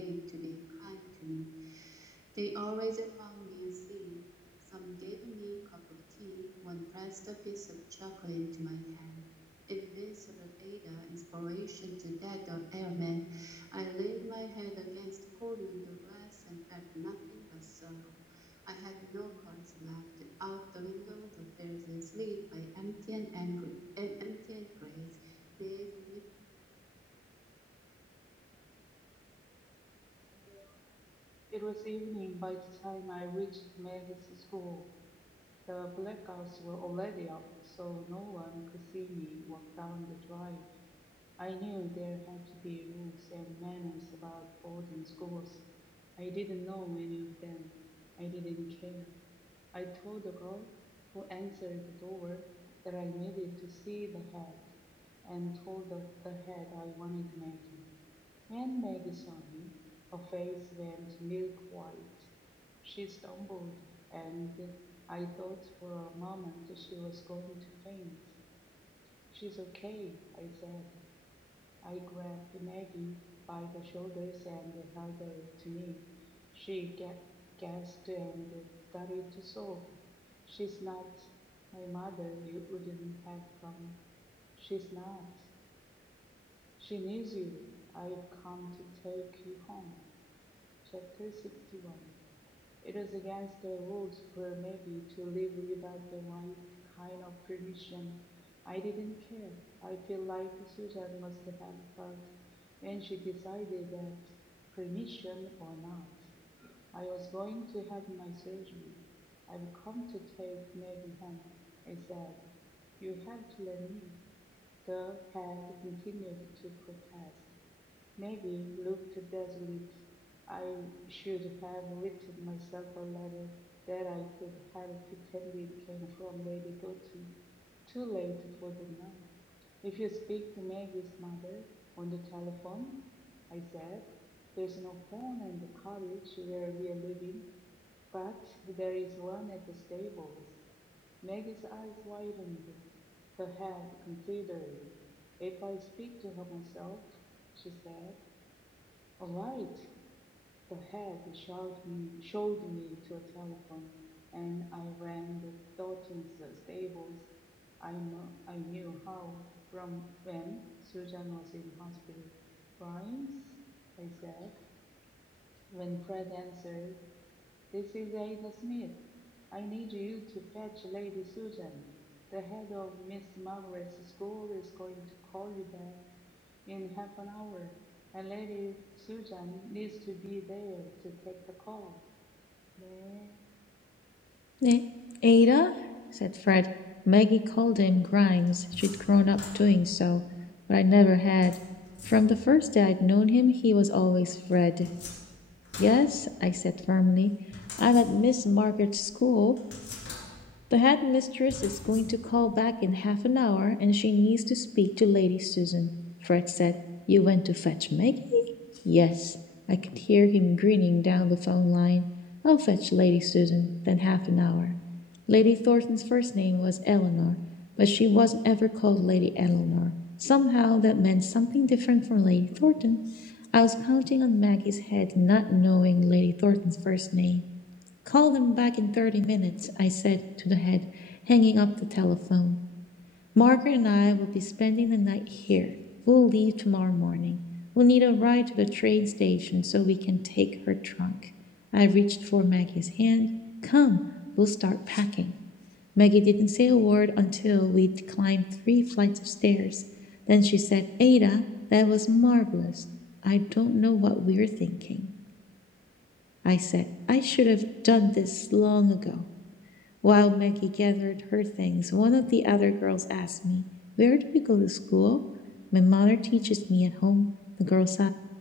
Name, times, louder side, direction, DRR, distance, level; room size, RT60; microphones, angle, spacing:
voice 1, 0.0-4.2 4.7-9.2 9.7-26.2, right 1 dB, 20° right, 5 dB, 1.1 m, -44 dB
voice 2, 30.3-30.8 31.5-34.9 35.7-40.7 41.4-45.6 46.2-47.7 48.2-49.2 49.7-50.7 51.1-52.4 52.8-54.6 55.2-57.9 58.5-59.7 60.1-62.3 62.8-64.8 65.1-68.2 69.3-71.0 71.8-76.0 76.5-77.2 77.6-79.9 80.5-81.3 81.7-84.0 84.6-85.5 86.8-90.1 90.8-92.2 92.8-98.2 98.6-102.3 102.8-104.2 104.7-106.1 106.6-109.1 109.5-111.5 111.8-112.5 113.0-114.2 114.8-117.4 118.2-120.0 120.5-123.6 123.9-127.3 127.9-129.3 129.8-131.7 132.0-133.0 133.5-134.1 134.5-137.5 138.1-140.5 141.2-142.8 143.4-145.0 145.4-147.0 147.6-148.2 149.2-149.9 150.7-153.9 154.3-157.2 157.8-159.5 159.7-162.4 162.8-163.4 164.0-164.5 165.7-167.0 167.7-169.0 169.5-171.9 172.3-176.0 176.7-177.7 178.1-182.0 182.8-183.4, equal, ahead, 5 dB, 1.0 m, -44 dB
voice 3, 185.2-185.7 186.2-186.7 187.1-190.2 190.7-191.5 192.0-194.9 195.8-197.3 197.8-199.6 200.7-205.9 206.2-206.8 207.1-208.4 208.8-209.4 209.7-212.1 212.4-214.7 215.3-217.4 217.8-219.9 220.2-227.4 228.1-232.6 233.4-235.7 236.1-237.4 237.8-241.3 241.7-243.3 243.6-244.0 244.4-245.3 246.0-249.8 250.3-251.4 251.7-252.8 253.2-255.1 256.4-259.2 260.0-263.6 264.0-265.2 265.7-267.3 267.6-268.1, left 4 dB, 55° left, 14 dB, 0.3 m, -24 dB
Key Opening and Closing Flimsy Filing Cabinet Fast, 188.1-190.0 191.4-192.6 194.3-196.8 197.5-198.5 199.0-199.1 199.6-200.6 201.5-202.5, left 3 dB, 85° left, 2.2 m, -44 dB
15.5 x 6.0 x 6.6 m, 1.4 s
head